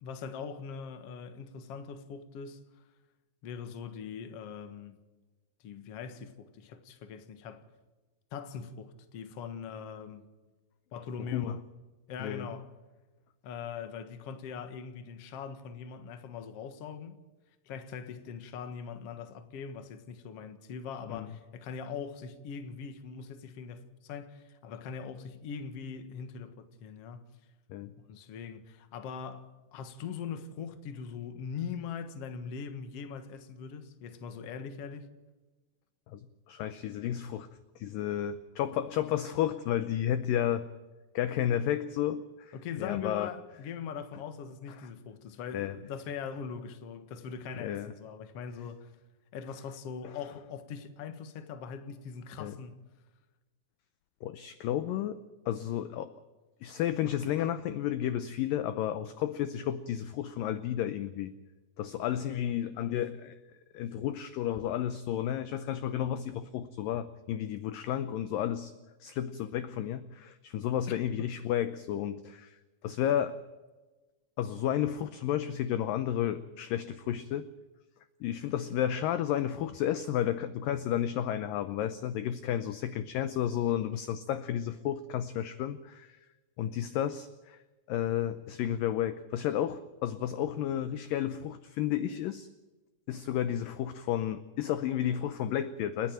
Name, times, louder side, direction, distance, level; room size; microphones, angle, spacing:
voice 1, 0.0-2.8 3.4-5.0 5.6-7.6 8.3-10.3 10.9-11.6 12.1-12.7 13.4-17.2 17.6-27.3 28.1-35.1 42.5-48.9 49.3-52.8 71.2-71.3, left 6 dB, 55° left, 1.7 m, -41 dB
voice 2, 36.1-37.5 37.8-40.7 41.2-43.3 45.5-45.8 47.6-47.9 50.1-50.2 52.4-52.6 54.2-55.2 55.5-56.1 56.6-61.3 61.8-63.4 63.7-68.7 69.0-72.6 72.8-73.4 74.4-77.5 78.2-86.2 86.6-87.6 87.9-92.5 93.1-96.1, left 10 dB, 80° left, 2.0 m, -32 dB
30.0 x 10.0 x 9.0 m
omnidirectional pair, 4.8 m